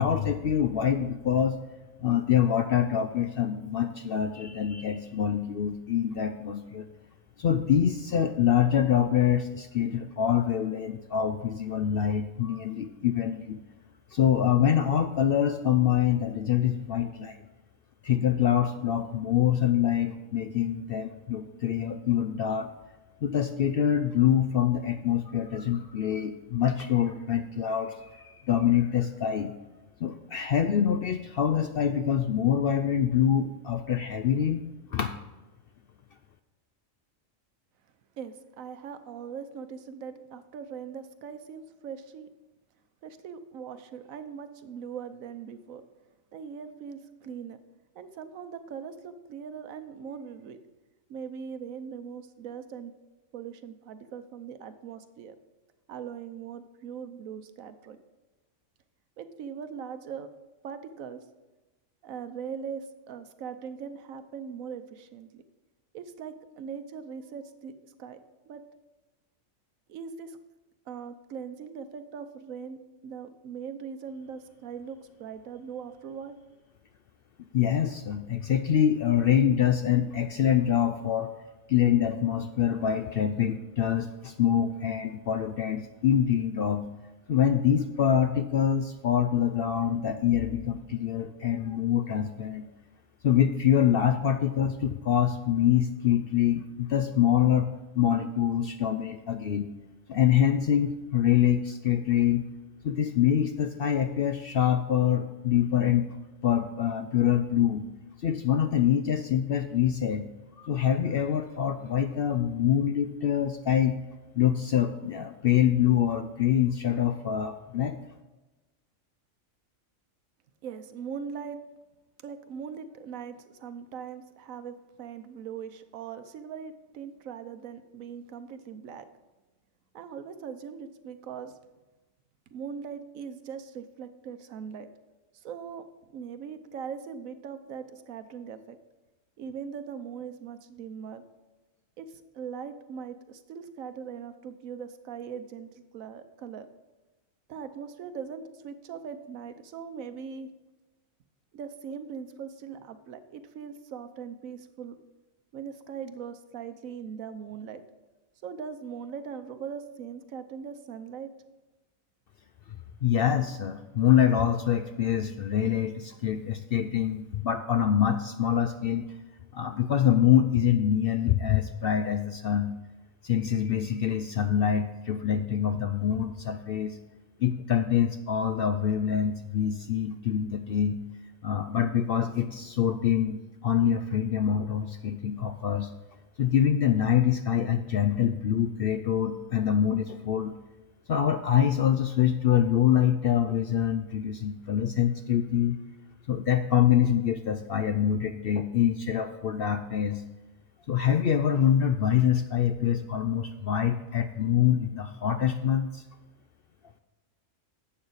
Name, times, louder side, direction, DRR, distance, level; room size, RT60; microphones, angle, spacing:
voice 1, 0.0-1.6 2.0-6.9 7.4-13.6 14.1-17.4 18.0-22.7 23.2-29.5 30.0-34.6 34.9-35.1 77.5-81.3 81.7-86.8 87.3-92.7 93.2-97.7 98.0-99.7 100.1-102.5 102.8-106.2 106.4-107.9 108.2-110.3 110.6-114.0 114.4-118.0 163.0-169.1 169.5-172.8 173.2-177.0 177.4-181.0 181.4-185.9 186.4-190.5 191.1-195.8 196.3-200.2 200.9-206.0, left 9 dB, 65° left, 9 dB, 0.6 m, -25 dB
voice 2, 38.2-42.3 43.0-45.8 46.3-47.6 47.9-50.6 51.1-52.9 53.3-55.4 55.9-58.0 59.2-60.3 60.6-61.2 62.0-65.4 65.9-68.2 68.5-68.6 69.9-70.4 70.9-76.4 120.6-121.6 122.2-129.0 129.9-131.6 132.5-134.9 135.3-135.8 136.1-138.8 139.4-141.2 142.0-146.7 147.5-150.5 151.5-155.0 155.5-157.8 158.4-161.3, right 7 dB, 85° right, 11 dB, 1.2 m, -40 dB
11.5 x 7.9 x 4.0 m, 1.1 s
omnidirectional pair, 1.4 m